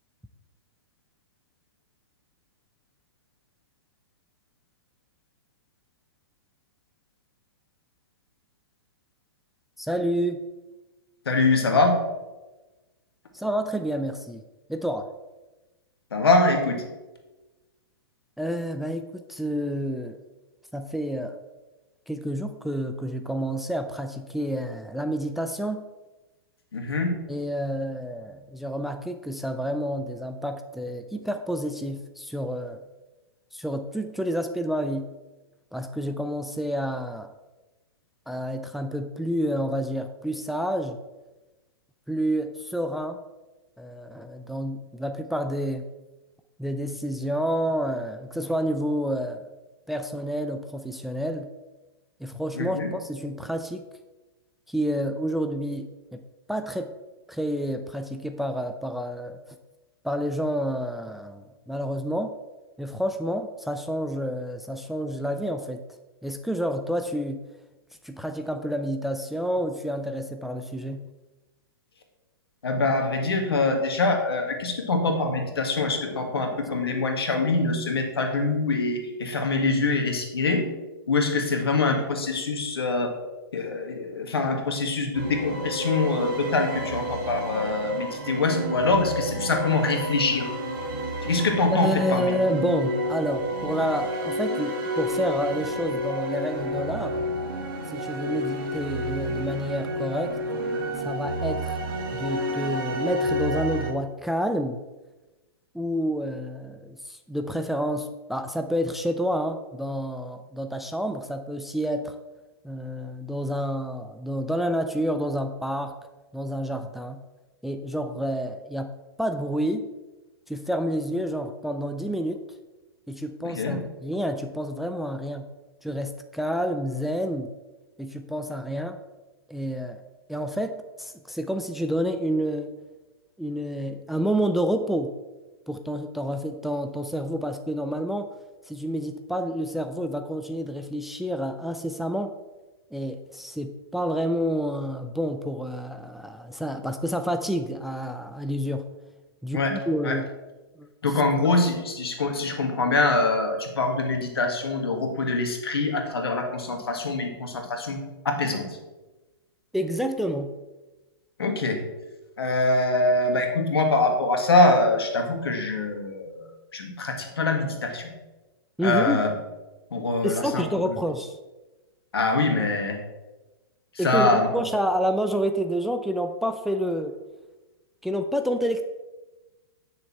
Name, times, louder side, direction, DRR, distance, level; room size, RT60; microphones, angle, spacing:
voice 1, 9.8-10.5 13.3-14.4 14.7-15.1 18.4-20.2 20.7-21.4 22.1-25.8 27.3-32.8 33.5-35.1 35.7-37.3 38.3-41.0 42.1-43.2 43.8-45.9 46.6-49.5 49.9-51.5 52.2-53.8 54.7-56.2 56.5-56.9 57.3-59.6 60.0-62.3 62.8-65.8 66.2-67.4 68.0-71.1 91.8-97.2 97.9-100.4 101.0-101.8 102.1-104.8 105.7-112.1 112.6-116.0 116.3-117.2 117.6-118.9 119.2-119.9 120.5-122.4 123.1-125.5 125.8-127.5 128.0-129.0 129.5-130.0 130.3-132.7 133.4-135.1 135.7-138.3 138.6-142.3 142.9-148.8 149.4-150.2 150.8-150.9 159.7-160.6 168.8-169.3 170.2-171.4 174.0-177.2 178.0-178.8, equal, ahead, 6 dB, 0.5 m, -29 dB
voice 2, 11.3-12.0 16.1-16.8 26.7-27.1 52.5-52.9 72.6-80.7 81.1-83.1 83.5-90.5 91.2-92.4 123.4-123.8 149.5-149.7 150.0-150.2 151.0-158.0 158.2-158.8 161.4-161.8 162.4-166.5 166.7-168.1 168.8-169.3 169.9-171.0 172.1-173.0 173.9-174.5, left 3 dB, 75° left, 3 dB, 1.9 m, -24 dB
sound 1, 85.1-103.9, equal, 55° right, 1.9 m, -30 dB
9.5 x 6.5 x 4.4 m, 1.1 s
figure-of-eight pair, 110°, 13 cm